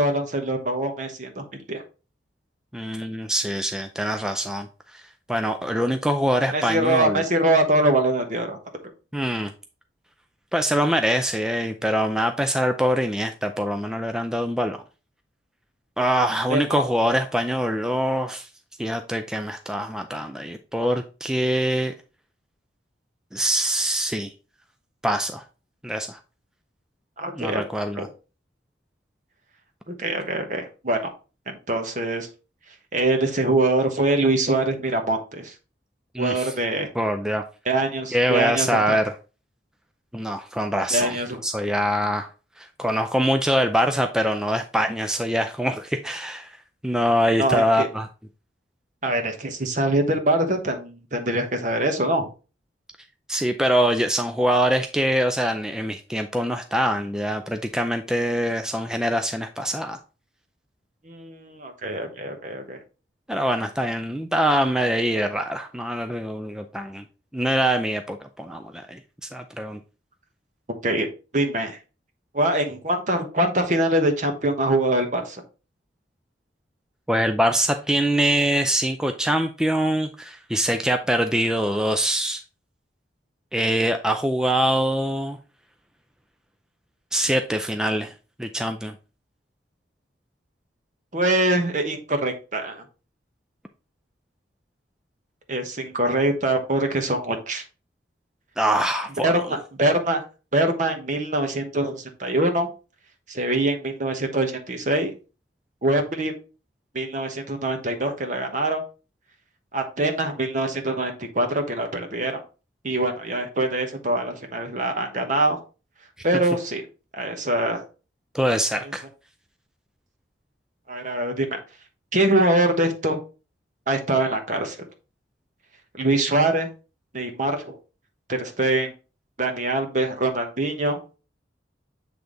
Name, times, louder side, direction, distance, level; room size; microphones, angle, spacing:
voice 1, 0.0-1.8 6.5-8.6 16.5-16.8 27.2-27.6 29.9-31.1 31.5-32.3 32.9-35.5 36.2-36.9 37.7-39.0 40.9-41.4 47.4-47.9 49.0-52.3 61.0-62.8 70.8-71.1 71.3-71.8 72.3-75.4 91.1-92.8 95.5-97.6 99.2-100.2 100.5-102.7 103.3-105.1 105.8-106.3 106.9-108.8 109.7-112.4 112.8-115.6 116.2-116.8 117.1-117.8 120.9-121.6 122.1-123.2 123.9-124.8 126.0-126.7 127.1-127.7 128.3-128.9 129.4-131.2, right 1 dB, 40° right, 1.2 m, -23 dB
voice 2, 2.7-5.0 5.3-7.2 9.1-9.5 10.5-14.8 16.0-18.5 18.8-21.9 23.3-24.3 25.0-25.4 25.8-26.2 27.3-28.1 36.1-36.5 36.9-37.4 38.1-39.1 40.1-42.3 42.6-46.6 46.8-48.1 53.3-60.0 63.3-67.0 67.3-69.8 77.1-82.4 83.5-85.4 87.1-88.1 88.4-88.9 98.6-99.3 118.3-119.0, equal, 5° right, 0.3 m, -24 dB
7.9 x 3.5 x 3.8 m
head